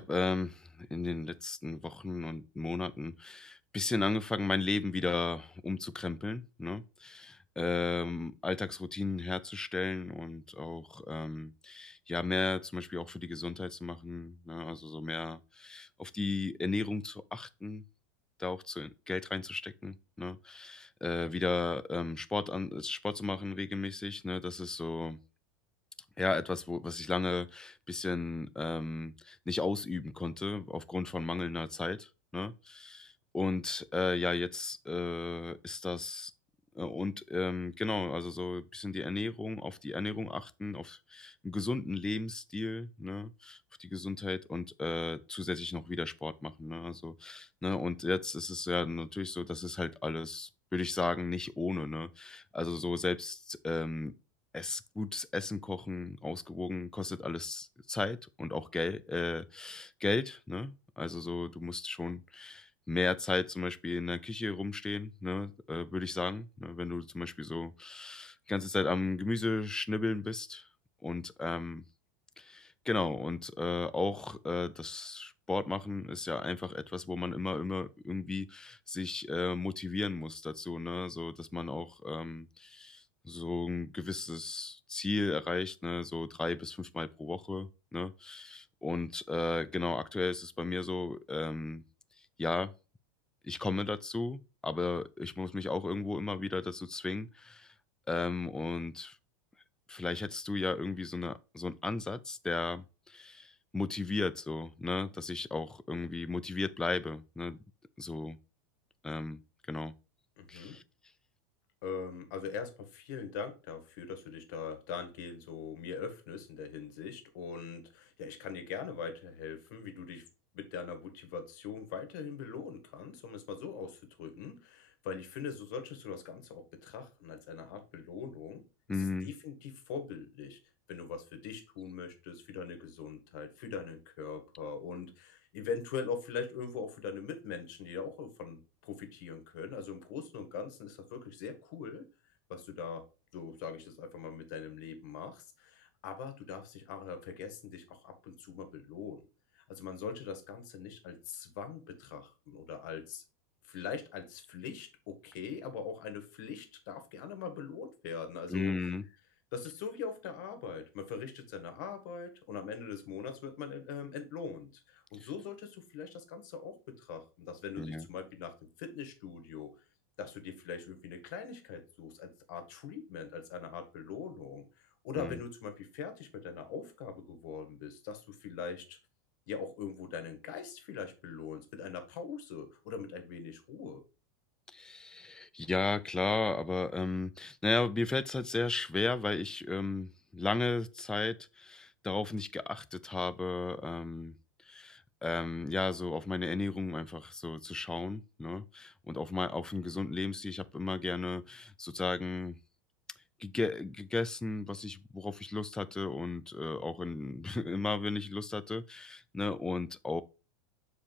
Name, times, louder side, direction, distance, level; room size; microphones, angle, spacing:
voice 1, 0.0-17.8 18.4-25.2 26.2-36.3 36.7-54.1 54.5-70.7 71.0-71.8 72.4-91.8 92.4-92.7 93.4-97.7 98.1-99.2 99.9-107.6 108.0-108.4 109.0-109.4 109.7-109.9 110.5-110.8 128.9-129.3 158.5-159.0 165.2-165.3 167.8-168.1 175.1-175.4 184.7-194.4 194.7-202.6 203.4-210.2, left 3 dB, 5° left, 0.4 m, -35 dB
voice 2, 110.4-110.8 111.8-120.2 120.5-128.6 129.0-130.6 130.9-142.1 142.5-143.0 143.3-149.2 149.5-153.2 153.6-158.7 159.5-169.7 170.2-179.0 179.5-184.0, left 6 dB, 65° left, 1.9 m, -42 dB
7.2 x 4.8 x 3.5 m
supercardioid pair, 140°, 11 cm